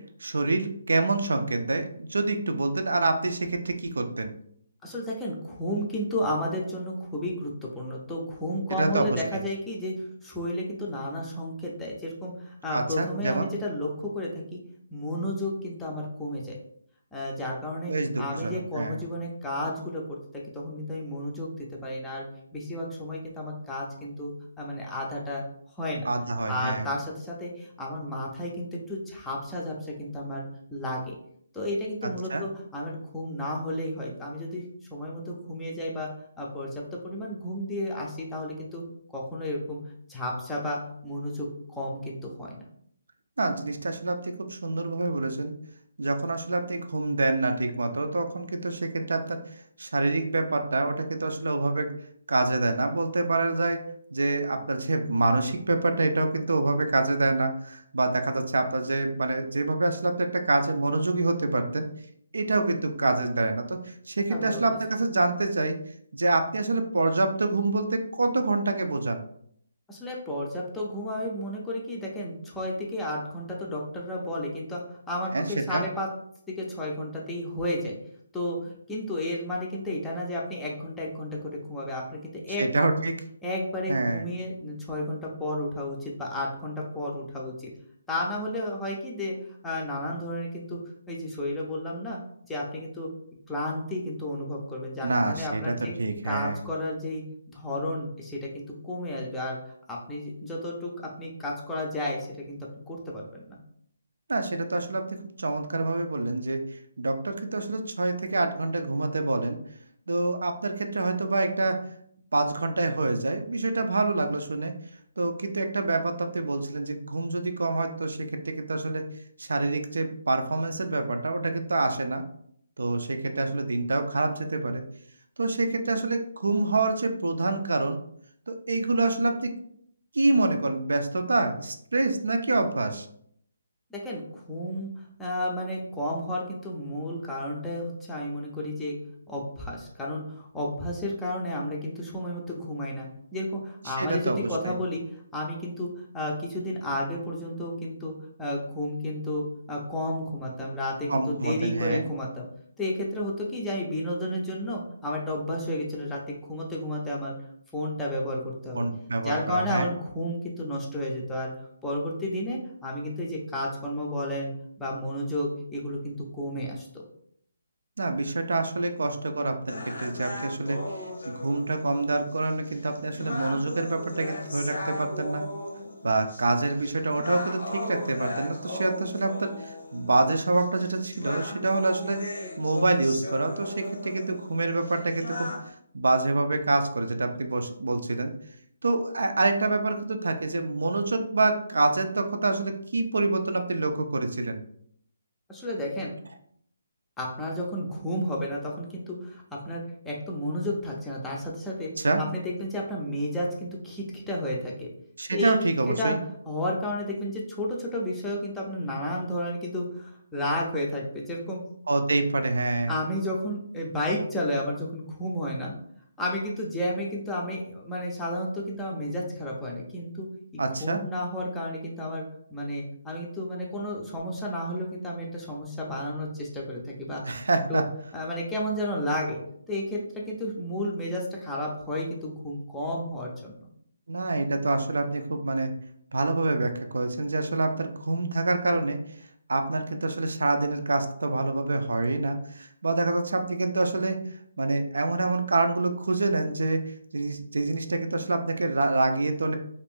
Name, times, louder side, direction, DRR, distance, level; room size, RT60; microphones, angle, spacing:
voice 1, 0.2-4.3 8.8-9.2 12.7-13.5 17.9-19.0 26.0-26.9 32.3-32.4 43.4-45.5 46.0-49.4 49.8-51.9 52.3-53.8 54.1-61.9 62.3-65.8 66.1-69.2 75.3-75.8 82.6-83.1 83.9-84.2 95.0-96.6 104.3-106.6 107.0-109.6 110.1-111.8 112.3-114.7 115.2-119.0 119.4-122.2 122.8-124.8 125.4-128.0 128.5-129.5 130.1-133.1 143.9-144.8 151.1-152.0 158.8-159.9 168.0-170.8 171.2-175.4 176.0-182.2 182.6-185.5 185.9-188.3 188.8-194.6 202.0-202.2 205.2-206.2 211.9-212.9 220.6-221.0 227.3-227.8 234.1-235.7 236.1-239.0 239.5-244.2 244.6-246.8 247.1-249.6, right 2 dB, 85° right, 6 dB, 0.4 m, -26 dB
voice 2, 4.8-14.6 14.9-16.6 17.1-21.5 21.8-22.2 22.5-25.4 25.8-26.0 26.5-30.4 30.7-31.1 31.5-34.6 34.9-36.1 36.4-38.8 39.1-39.8 40.1-41.5 41.7-42.5 64.3-64.8 69.9-74.8 75.1-76.1 76.5-78.0 78.3-82.7 83.4-87.7 88.1-89.4 89.6-90.8 91.1-92.2 92.4-93.1 93.5-95.9 96.2-100.9 101.2-102.6 102.9-103.6 134.0-134.9 135.2-139.0 139.3-145.0 145.3-152.5 152.8-157.3 157.7-158.8 159.2-161.5 161.8-164.5 164.8-167.0 195.5-196.1 197.2-201.9 202.2-204.9 205.3-205.6 205.9-206.2 206.5-211.6 212.9-215.7 216.2-220.3 220.5-222.2 222.5-227.2 227.7-227.8 228.1-229.4 229.7-233.7, left 1 dB, 5° left, -3 dB, 0.5 m, -32 dB
sound 1, 169.7-185.7, left 2 dB, 80° left, 0.7 m, -37 dB
2.5 x 2.5 x 3.5 m, 0.67 s
hypercardioid pair, 165°, 0 cm